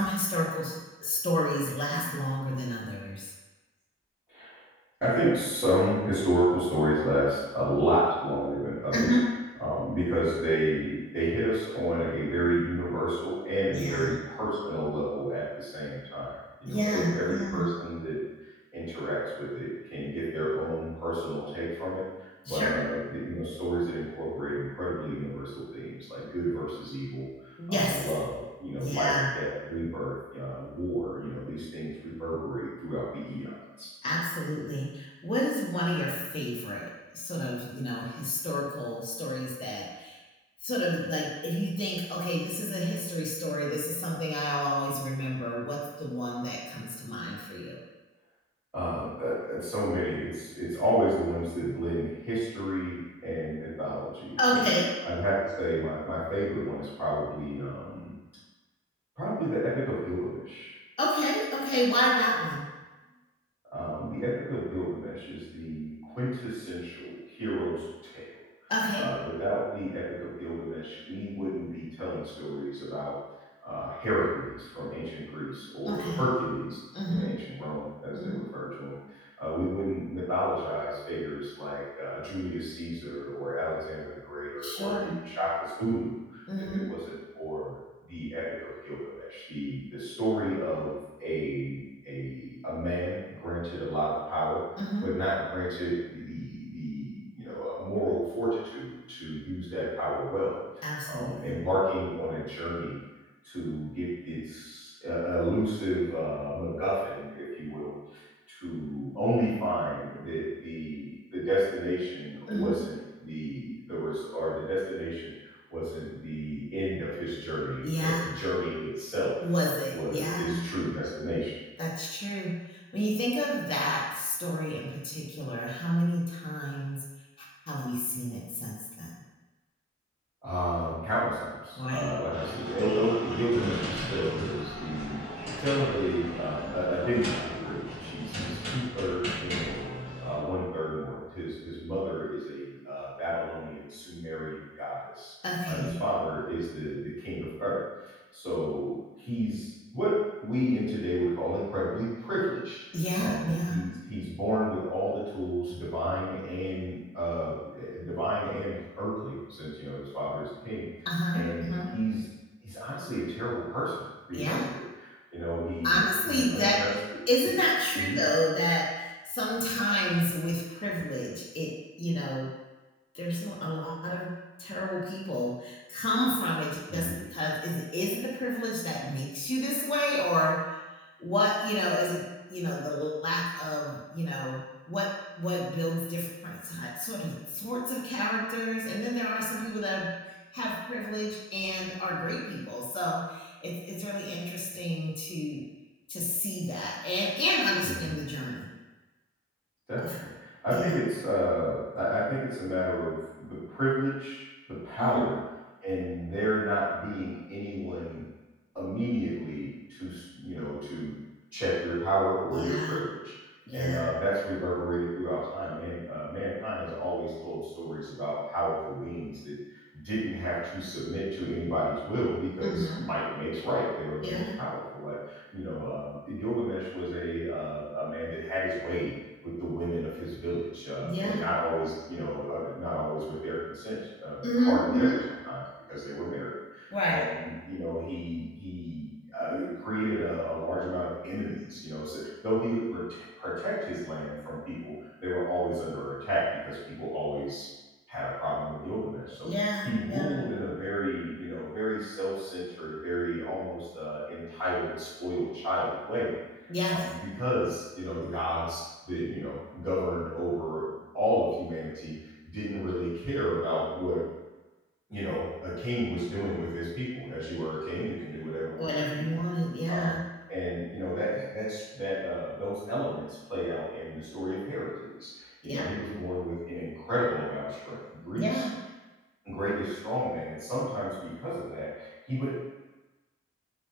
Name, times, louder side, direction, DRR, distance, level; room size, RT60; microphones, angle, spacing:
voice 1, 0.0-3.3 8.9-9.3 13.7-14.1 16.7-17.6 22.5-22.8 27.6-28.0 28.8-29.3 34.0-40.2 40.6-47.8 54.4-54.9 61.0-62.6 68.7-69.1 75.9-76.2 76.9-77.3 78.1-78.5 84.6-85.1 86.5-86.9 94.8-95.1 100.8-101.6 112.5-112.8 117.8-118.3 119.4-120.6 121.8-127.0 127.4-129.1 131.8-132.1 145.4-146.0 152.9-153.8 161.1-161.9 164.3-164.7 165.8-166.8 167.3-171.7 172.0-172.5 173.1-174.3 174.6-180.8 181.2-182.2 182.5-184.6 184.9-185.1 185.4-190.1 190.5-195.6 196.1-198.7 200.0-200.2 200.7-201.0 205.0-205.3 212.5-213.0 213.7-214.1 222.6-223.1 224.2-224.6 231.0-231.5 234.4-235.2 236.9-237.2 249.4-250.4 256.7-257.0 268.8-270.2 275.6-275.9 278.3-278.7, equal, 30° left, -3 dB, 0.4 m, -30 dB
voice 2, 5.0-9.1 9.6-18.2 18.7-33.9 48.7-54.7 55.0-58.1 59.2-60.7 63.7-68.3 69.0-73.2 73.6-76.8 77.0-86.4 86.7-87.8 88.1-90.9 91.2-103.0 103.4-108.2 108.5-119.4 119.9-121.6 130.4-135.2 135.6-139.9 140.2-145.3 145.6-147.8 148.3-148.9 149.3-152.8 153.2-160.9 161.3-162.2 162.6-164.8 165.3-166.9 167.9-168.1 176.9-177.1 197.8-198.0 199.9-205.4 205.8-208.2 208.7-211.1 211.5-213.3 213.7-219.6 220.0-229.1 229.4-235.2 235.4-235.6 235.9-247.7 248.1-249.5 249.8-256.3 256.9-262.2 262.4-264.2 265.1-268.9 269.1-269.2 269.9-270.1 270.5-278.6 279.4-282.5, equal, 10° right, -15 dB, 1.1 m, -32 dB
sound 1, 132.3-140.4, equal, 35° right, 0.6 m, -36 dB
2.1 x 2.1 x 2.8 m, 1.1 s
head